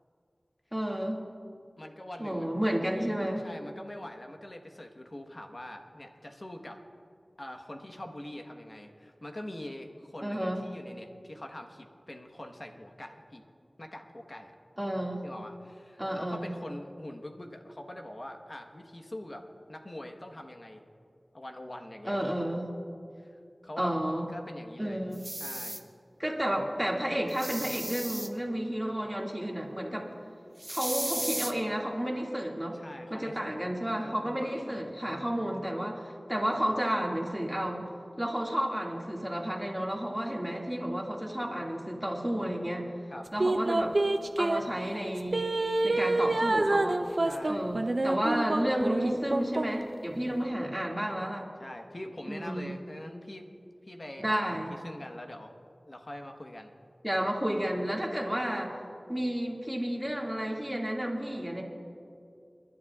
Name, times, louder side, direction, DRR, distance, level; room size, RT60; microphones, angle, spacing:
voice 1, 0.7-1.2 2.2-3.4 10.2-10.6 14.8-15.2 16.0-16.5 22.0-22.7 23.8-24.3 24.8-25.2 26.2-30.1 30.7-32.8 33.1-37.9 38.2-42.9 43.3-44.0 44.4-45.5 45.8-47.0 47.5-51.5 52.3-52.8 54.2-54.7 57.0-58.7 59.1-61.6, equal, 10° right, -1 dB, 2.1 m, -31 dB
voice 2, 1.8-6.8 7.4-13.5 13.8-14.5 15.2-20.8 21.3-22.4 23.2-23.9 24.2-25.0 25.4-25.8 32.7-33.6 34.0-34.8 43.1-43.3 47.2-47.7 51.6-53.4 53.9-54.6 54.8-55.5 55.9-56.7, left 1 dB, 45° left, 4 dB, 1.2 m, -44 dB
sound 1, 25.1-25.8 27.3-28.3 30.6-31.5, right 1 dB, 25° right, 0.9 m, -35 dB
sound 2, 43.4-44.6 45.3-49.8 50.3-50.4, right 2 dB, 65° right, 0.7 m, -27 dB
28.5 x 11.5 x 2.4 m, 2.4 s
wide cardioid pair, 50°, 0 cm